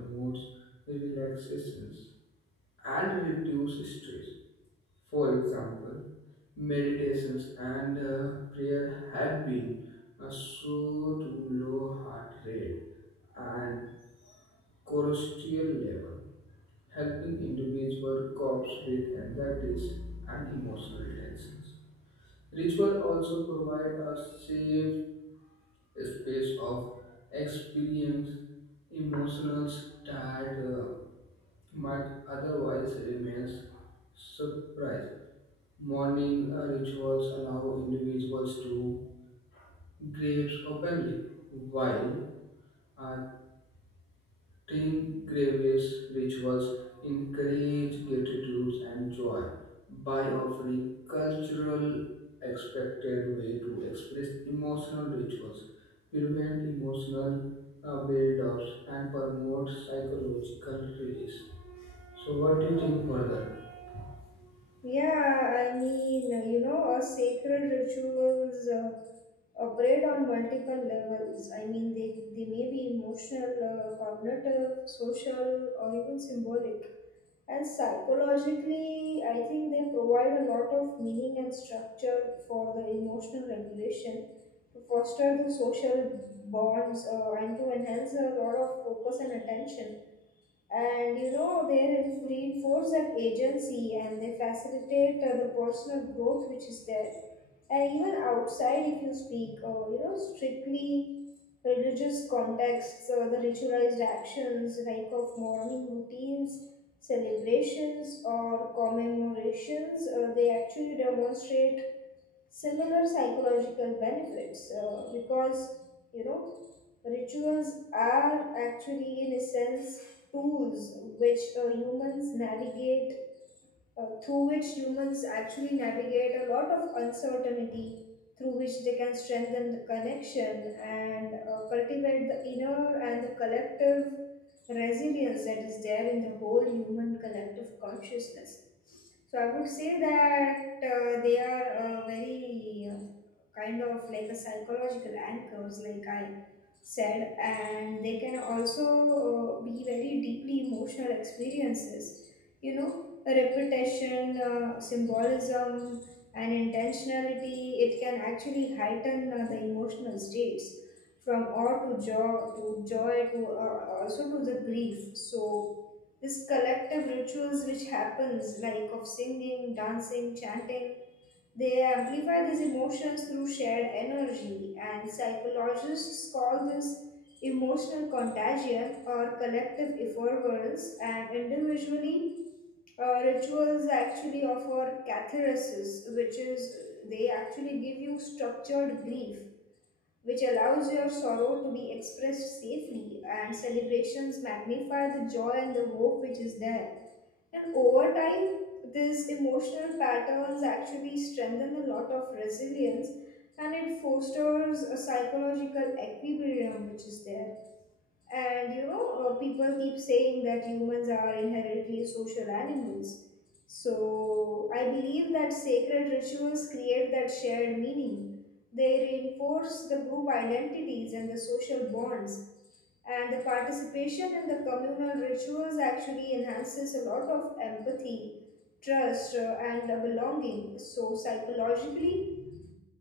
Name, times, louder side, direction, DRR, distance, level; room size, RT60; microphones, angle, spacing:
voice 1, 0.0-2.0 2.8-4.3 5.1-6.0 6.6-9.7 10.2-12.7 13.3-13.8 14.2-14.3 14.9-16.2 16.9-21.7 22.5-24.9 25.9-26.8 27.3-28.3 28.9-30.9 31.7-33.8 34.1-35.0 35.8-38.9 39.5-39.6 40.0-41.2 41.5-42.2 43.0-43.2 44.7-49.5 49.9-52.0 52.4-55.6 56.1-57.4 57.8-64.4, equal, 75° left, -6 dB, 1.6 m, -33 dB
voice 2, 64.8-68.9 69.5-76.8 77.5-84.2 84.9-90.0 90.7-97.2 97.7-101.0 101.6-106.5 107.1-111.9 112.6-115.7 116.1-116.5 117.0-123.2 124.0-128.0 128.4-134.1 134.7-138.5 138.9-139.0 139.3-143.1 143.5-146.3 146.9-152.1 152.6-153.0 153.2-156.0 156.3-160.7 161.3-165.7 166.2-171.0 171.5-176.9 177.4-182.3 183.0-189.4 190.2-196.9 197.5-198.6 198.8-203.1 203.6-207.6 208.3-213.2 213.7-218.3 218.7-222.4 223.0-228.3 228.8-232.6, left 3 dB, 45° left, 3 dB, 0.8 m, -31 dB
4.3 x 3.0 x 3.9 m, 0.94 s
cardioid pair, 90°, 20 cm